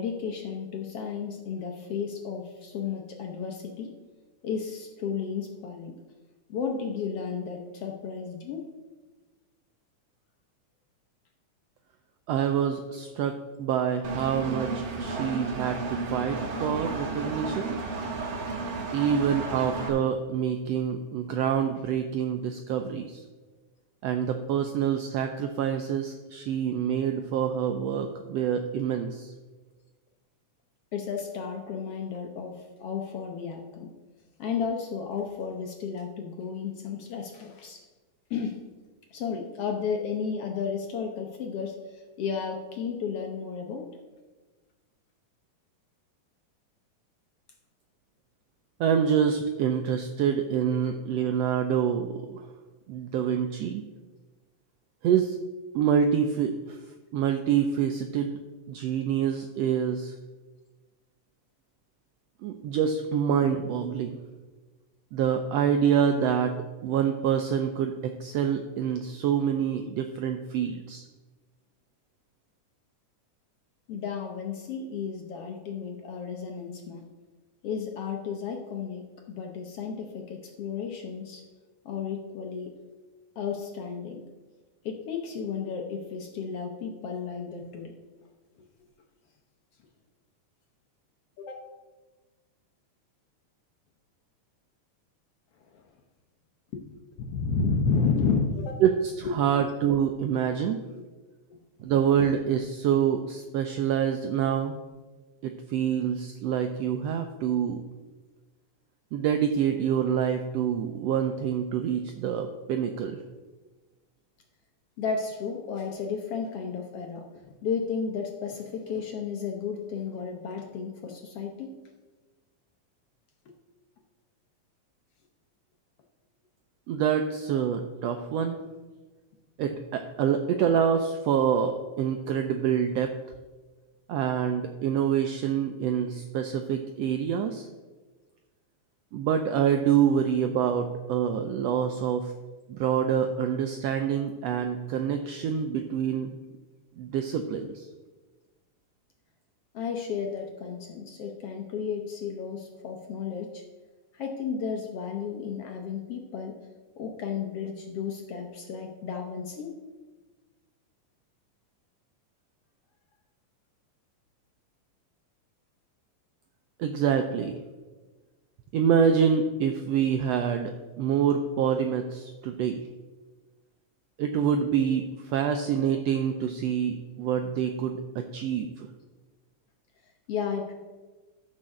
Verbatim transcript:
Dedication to science in the face of so much adversity is truly inspiring. What did you learn that surprised you? I was struck by how much she had to fight for recognition, even after making groundbreaking discoveries, and the personal sacrifices she made for her work were immense. It's a stark reminder of how far we have come and also how far we still have to go in some respects. Sorry, are there any other historical figures you are keen to learn more about? I'm just interested in Leonardo da Vinci. His multifa- multifaceted genius is just mind boggling. The idea that one person could excel in so many different fields. Da Vinci is the ultimate uh, resonance man. His art is iconic, but his scientific explorations are equally outstanding. It makes you wonder if we still have people like that today. It's hard to imagine. The world is so specialized now. It feels like you have to dedicate your life to one thing to reach the pinnacle. That's true, or it's a different kind of era. Do you think that specification is a good thing or a bad thing for society? That's a tough one. It, al- it allows for incredible depth and innovation in specific areas, but I do worry about a loss of broader understanding and connection between disciplines. I share that concerns. It can create silos of knowledge. I think there's value in having people who can bridge those gaps like Da Vinci. Exactly. Imagine if we had more polymaths today. It would be fascinating to see what they could achieve. Yeah,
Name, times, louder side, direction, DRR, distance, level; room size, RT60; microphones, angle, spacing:
voice 1, 0.0-3.9 4.4-6.0 6.5-8.7 12.9-13.1 30.9-33.9 34.4-37.8 38.3-38.6 39.1-43.9 73.9-77.0 77.6-81.4 81.8-82.7 83.3-84.2 84.8-87.9 88.6-88.7 91.4-91.7 95.7-95.8 96.7-96.8 97.2-98.8 99.2-99.4 101.5-101.6 115.0-121.8 149.7-153.6 154.1-156.5 157.0-159.8 180.3-180.7, left 6 dB, 65° left, 2 dB, 1.5 m, -33 dB
voice 2, 12.3-17.8 18.9-23.2 24.0-29.3 48.8-52.5 52.9-53.8 55.0-55.4 55.7-56.8 57.1-58.4 58.7-60.2 62.4-64.1 65.1-66.6 66.8-71.0 98.8-100.8 101.8-104.7 105.4-107.8 109.1-113.2 126.9-128.6 129.6-133.1 134.1-137.7 139.1-142.3 142.7-146.4 147.0-147.9 166.8-167.6 168.7-172.9 174.2-178.9, right 8 dB, 80° right, 6 dB, 1.4 m, -26 dB
Engine, 14.0-19.9, right 3 dB, 55° right, 1.7 m, -33 dB
13.0 x 4.8 x 6.4 m, 1.3 s
omnidirectional pair, 3.5 m